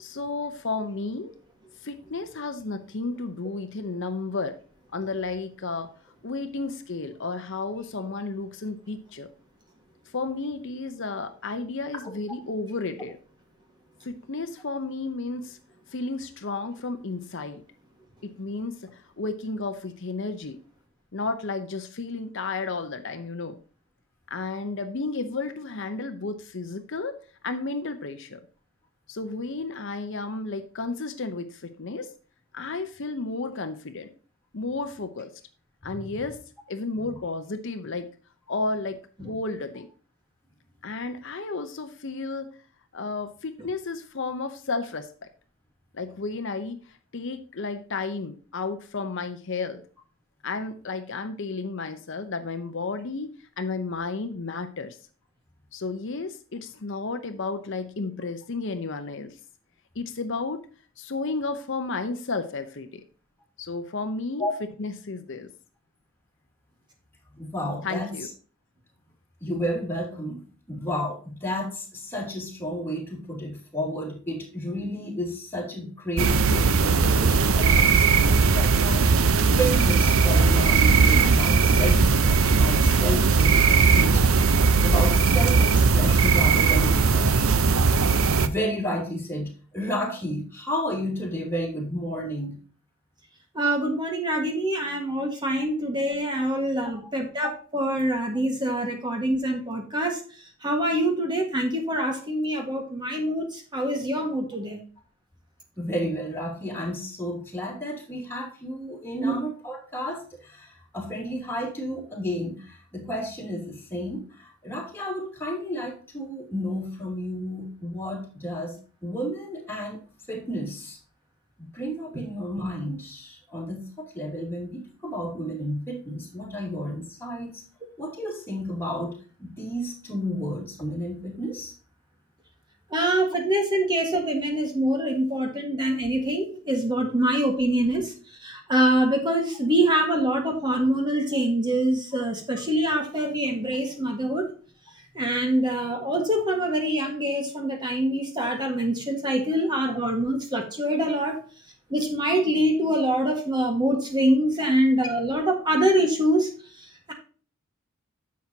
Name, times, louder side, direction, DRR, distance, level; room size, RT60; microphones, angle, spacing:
voice 1, 0.0-1.3 1.8-4.6 4.9-5.9 6.2-9.3 10.1-13.2 14.0-15.6 15.9-17.6 18.2-20.6 21.1-23.6 24.3-27.2 27.4-28.4 29.1-32.1 32.5-34.1 34.5-35.3 35.8-36.4 36.7-38.1 38.5-39.9 40.8-42.5 42.9-45.3 45.9-46.8 47.1-49.8 50.4-55.0 55.7-59.4 60.0-60.6 61.0-63.0 63.6-64.5 64.8-65.5 67.8-68.3, left 3 dB, 60° left, 8 dB, 0.8 m, -32 dB
voice 2, 67.4-68.1 69.4-70.4 70.7-79.1 79.5-87.6 88.4-92.6 96.8-96.9 105.8-118.8 119.0-120.0 120.3-121.0 121.6-127.6 128.0-131.7 141.3-141.4 142.1-142.2, equal, 10° left, -2 dB, 3.1 m, -32 dB
sound 1, 76.2-88.5, right 4 dB, 75° right, 0.8 m, -19 dB
voice 3, 93.5-100.2 100.6-104.8 109.2-109.4 132.9-138.1 138.4-144.5 145.1-151.4 151.9-156.5, right 1 dB, 20° right, 3 dB, 1.6 m, -24 dB
10.5 x 7.2 x 2.8 m, 0.39 s
head